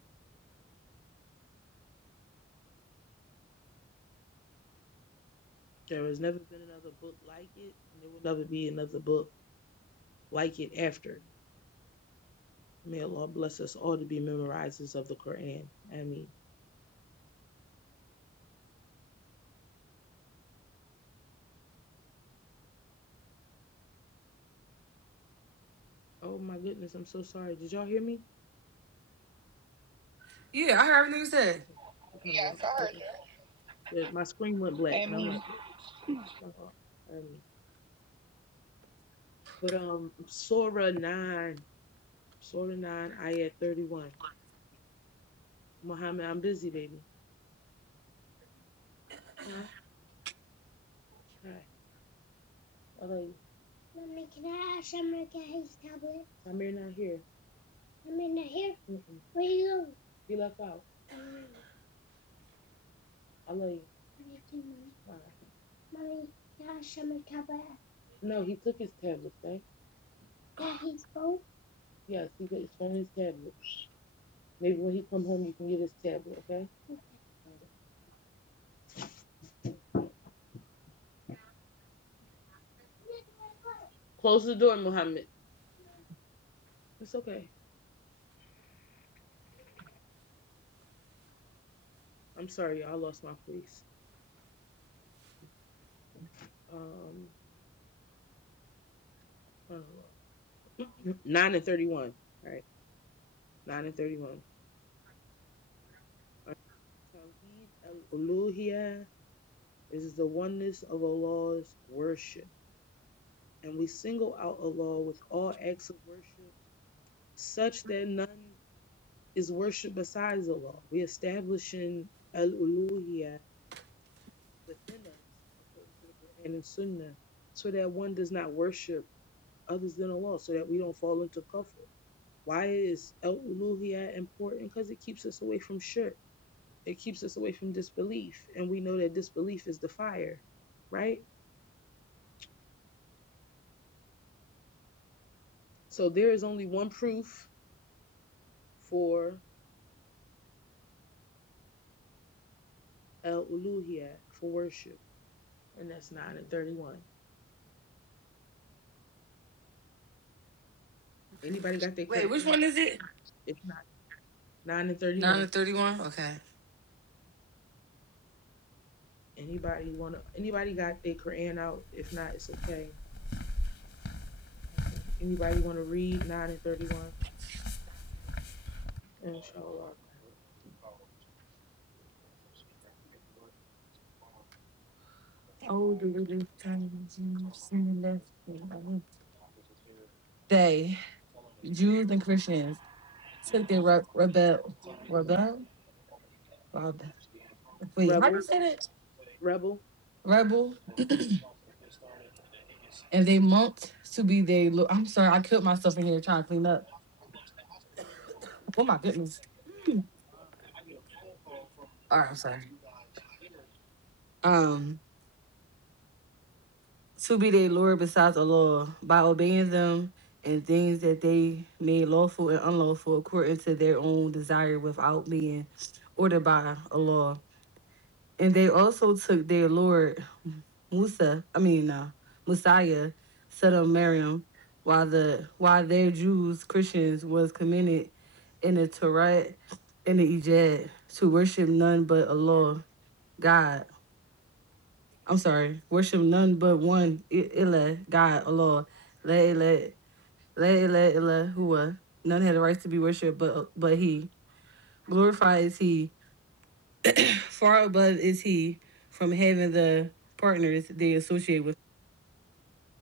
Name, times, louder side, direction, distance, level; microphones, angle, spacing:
voice 1, 5.9-9.3 10.3-11.2 12.8-16.3 26.2-28.2 32.2-32.5 33.9-35.6 36.6-36.7 37.1-37.4 39.6-41.6 42.4-44.1 45.8-47.0 49.5-49.7 51.4-51.6 53.0-53.4 53.9-57.2 58.0-59.9 60.3-60.8 61.1-61.6 63.5-63.8 64.2-65.3 65.9-66.3 66.6-67.8 68.2-69.6 70.6-71.4 72.1-73.9 74.6-77.0 77.5-77.6 78.9-79.2 79.6-80.1 80.5-80.6 81.3-81.4 83.0-83.9 84.2-85.3 85.9-86.0 87.0-87.5 92.4-93.7 96.4-97.3 99.7-100.1 100.8-102.1 102.4-102.6 103.7-104.4 106.5-106.6 107.1-109.1 109.9-112.5 113.6-116.5 117.4-118.5 119.4-122.1 122.3-123.4 124.7-125.2 125.8-127.1 127.6-129.1 129.7-131.9 132.5-136.1 136.9-140.4 140.9-141.2 145.9-147.5 148.9-149.4 153.2-155.0 155.7-157.0 161.4-162.5 163.5-163.8 164.7-165.5 169.4-173.0 174.7-177.1 179.2-180.0 198.0-198.4 199.4-199.8, left 3 dB, 50° left, 0.6 m, -35 dB
voice 2, 30.5-31.6 39.5-39.6 44.2-44.3 49.1-49.7 70.6-70.8 123.7-123.8 162.1-163.1 165.2-166.4 177.4-177.6 185.6-188.2 188.5-189.0 190.5-191.1 191.6-192.8 193.5-194.7 195.1-195.7 196.7-197.1 197.8-198.8 200.2-201.4 203.1-206.8 208.0-209.4 209.7-210.1 212.1-212.7 214.4-215.0 217.2-220.1 220.4-225.9 226.2-227.4 228.4-230.6 230.9-232.1 232.5-233.1 233.6-234.4 234.9-238.1 238.6-239.5 240.1-242.8 243.4-243.9 245.3-248.9 249.2-249.9 250.6-252.0 252.2-254.3 255.1-256.1 257.0-258.8 259.2-260.1 260.4-261.7, right 4 dB, 65° right, 0.8 m, -25 dB
voice 3, 32.2-33.3 33.8-34.1 34.5-36.4 178.2-178.3 179.3-179.9 180.2-180.3 180.6-181.0 182.5-182.9 183.4-183.5 184.2-184.4 185.8-186.1 186.6-186.9 187.4-187.7 189.4-189.5 189.9-190.1 191.3-191.5 192.0-195.6 196.1-196.2 196.8-197.8 198.5-198.9 199.3-199.4 200.4-200.6 200.8-201.5 201.8-203.4 204.2-204.3 206.6-207.0 207.3-207.8 208.3-208.7 209.3-209.5 209.8-209.9 210.3-211.9 212.2-213.7, right 4 dB, 25° right, 0.7 m, -43 dB
sound 1, 169.5-179.0, left 1 dB, 65° left, 3.9 m, -39 dB
head